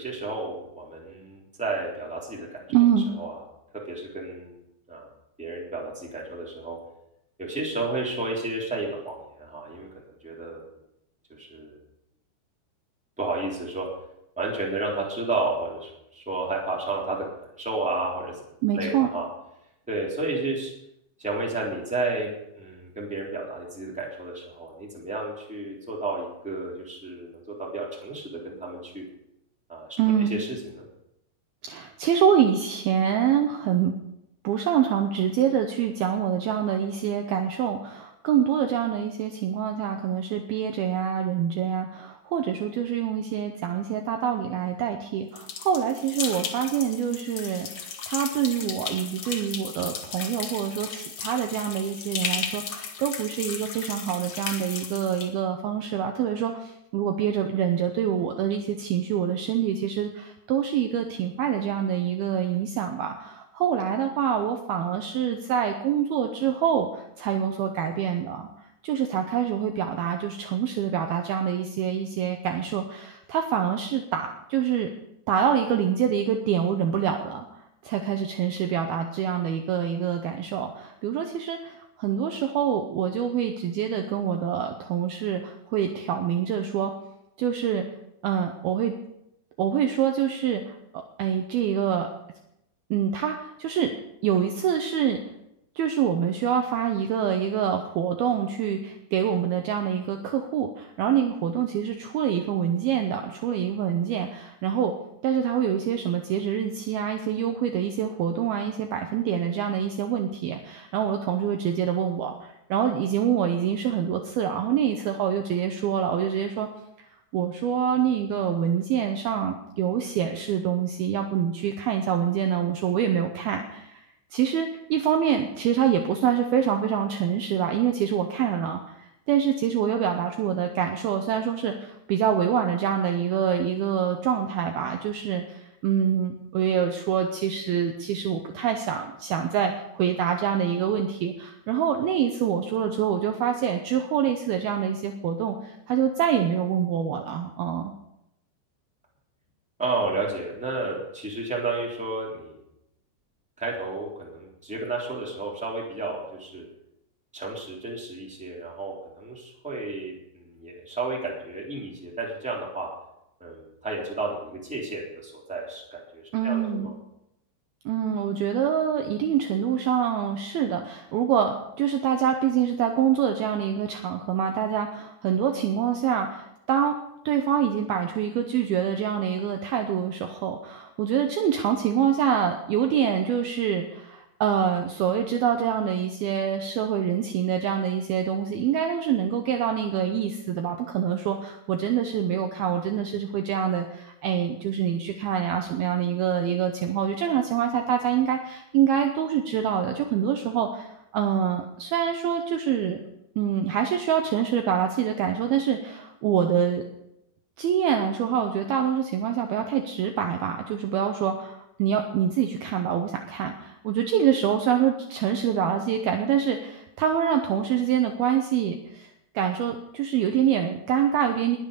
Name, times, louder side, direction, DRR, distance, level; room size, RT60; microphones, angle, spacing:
voice 1, 0.0-2.7 3.2-3.4 3.7-4.6 4.9-5.1 5.4-6.8 7.4-10.6 11.4-11.8 13.2-13.9 14.4-18.4 18.7-19.3 19.9-20.7 21.2-22.3 22.5-29.0 29.7-29.9 30.2-30.8 149.8-152.6 153.6-156.7 157.3-162.9 163.4-166.9, right 2 dB, ahead, -2 dB, 2.7 m, -32 dB
voice 2, 2.7-3.1 18.6-19.1 30.0-30.4 31.6-33.9 34.4-68.5 68.8-74.9 75.3-77.5 77.8-86.9 87.4-87.8 88.2-88.9 89.6-92.1 92.9-93.9 94.2-95.2 95.8-104.9 105.2-116.7 117.3-124.0 124.3-147.9 166.3-166.9 167.9-176.9 177.3-200.9 201.1-203.0 203.4-206.8 207.6-221.6, right 9 dB, 75° right, 5 dB, 2.4 m, -25 dB
sound 1, 45.4-55.3, left 6 dB, 65° left, 1.6 m, -35 dB
20.5 x 7.5 x 6.8 m, 0.82 s
omnidirectional pair, 5.2 m